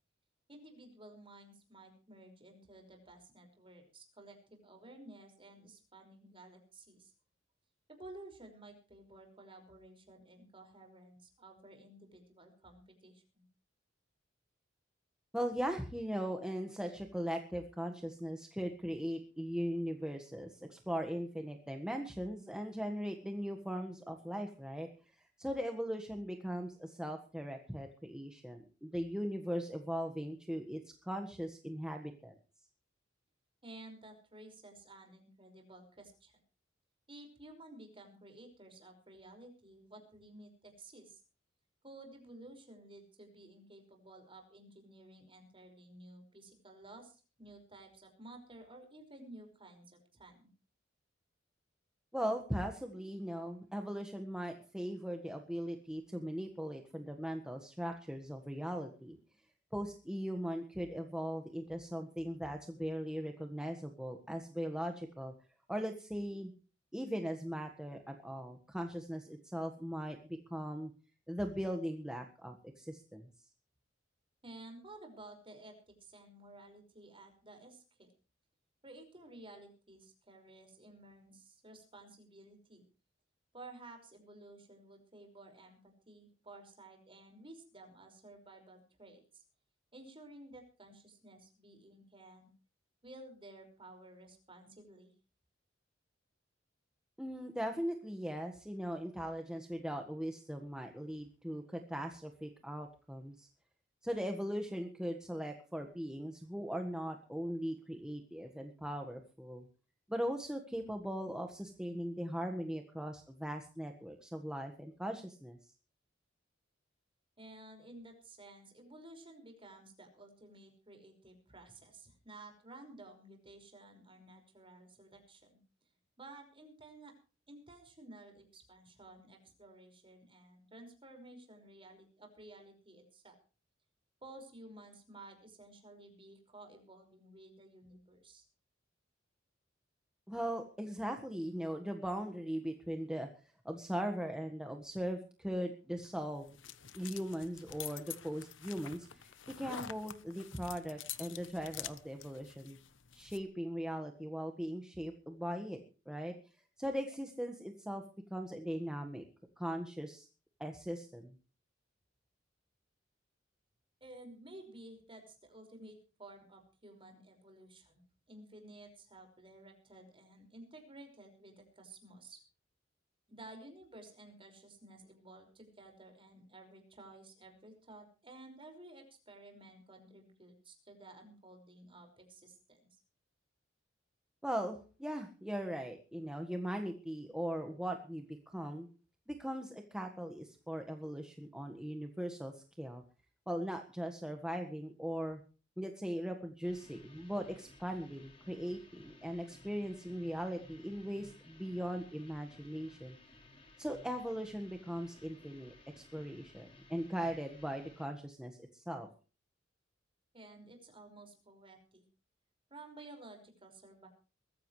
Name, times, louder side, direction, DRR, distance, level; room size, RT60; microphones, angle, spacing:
voice 1, 0.5-7.1 7.9-13.5 33.6-36.3 37.1-41.2 41.8-50.5 74.4-78.1 78.8-82.8 83.5-89.4 89.9-92.5 93.0-95.1 117.4-125.6 126.2-127.1 127.5-133.4 134.2-138.5 164.0-168.0 168.3-172.4 173.3-182.9 210.3-212.0 212.7-214.1, right 2 dB, 30° right, 4 dB, 5.4 m, -54 dB
voice 2, 15.3-32.3 52.1-59.2 59.7-65.3 65.7-66.5 66.9-70.9 71.3-73.5 97.2-103.5 104.0-109.7 110.1-115.7 140.3-143.3 143.6-146.5 146.9-152.8 153.1-155.8 156.0-156.3 156.8-158.0 158.3-159.2 159.6-160.3 160.6-161.3 184.4-188.9 189.3-193.0 193.5-195.4 195.8-203.2 203.8-209.1, equal, 5° right, 4 dB, 1.5 m, -39 dB
sound 1, 146.0-153.4, left 10 dB, 85° left, 1.0 m, -48 dB
sound 2, 196.6-208.1, left 1 dB, 30° left, 5.6 m, -59 dB
22.5 x 15.0 x 3.2 m, 0.36 s
head